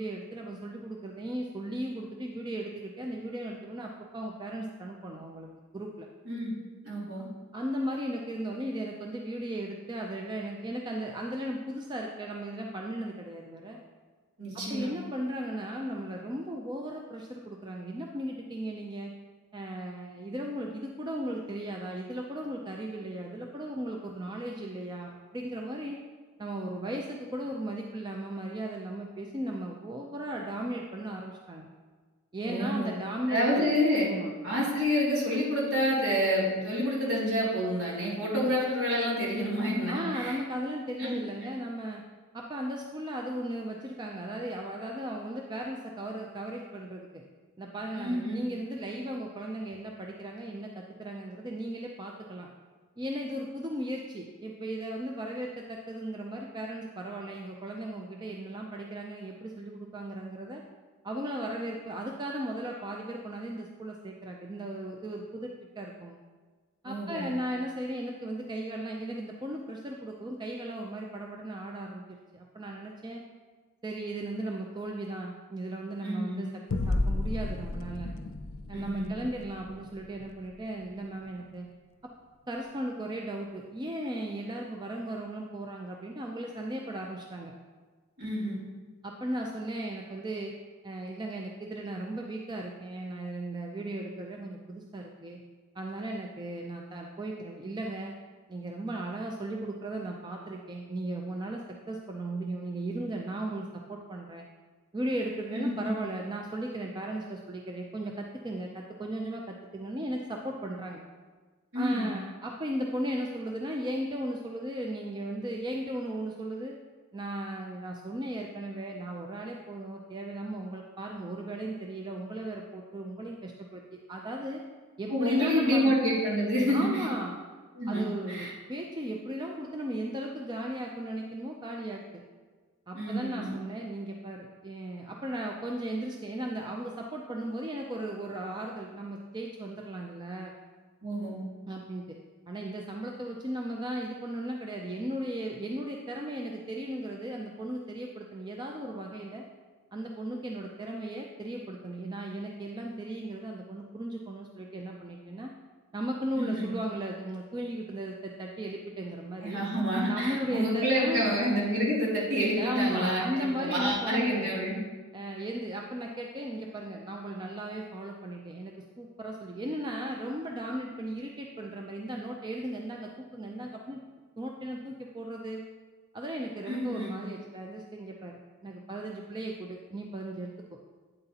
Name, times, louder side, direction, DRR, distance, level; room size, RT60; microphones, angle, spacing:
voice 1, 0.0-5.5 5.7-6.1 7.5-13.8 14.7-19.1 19.5-26.0 26.4-31.7 32.3-33.7 34.0-34.3 38.3-38.5 39.9-42.0 42.3-47.2 47.6-52.5 53.0-60.6 61.0-66.2 66.8-73.2 73.8-76.5 76.9-78.1 78.7-81.7 82.5-87.5 89.0-90.5 90.8-95.4 95.7-98.1 98.5-101.6 101.9-104.5 104.9-111.0 111.7-116.7 117.1-124.6 125.0-125.9 126.7-127.4 127.9-132.2 132.9-140.5 141.7-142.2 142.5-149.4 149.9-155.5 155.9-159.6 160.1-161.4 162.6-164.6 165.1-174.0 174.4-175.6 176.1-180.8, right 1 dB, 20° right, 1 dB, 0.4 m, -36 dB
voice 2, 6.8-7.2 14.4-14.9 32.4-32.9 33.3-34.1 34.4-40.4 41.0-41.2 47.9-48.4 66.8-67.4 76.0-76.4 78.7-79.1 88.2-88.6 105.5-105.9 111.7-112.1 125.1-127.0 127.7-128.5 132.9-133.6 141.0-141.4 156.3-156.7 159.4-164.8 176.7-177.2, equal, 70° right, -6 dB, 2.5 m, -28 dB
sound 1, 76.7-81.5, left 2 dB, 65° left, 0.5 m, -34 dB
8.8 x 7.8 x 2.8 m, 1.4 s
head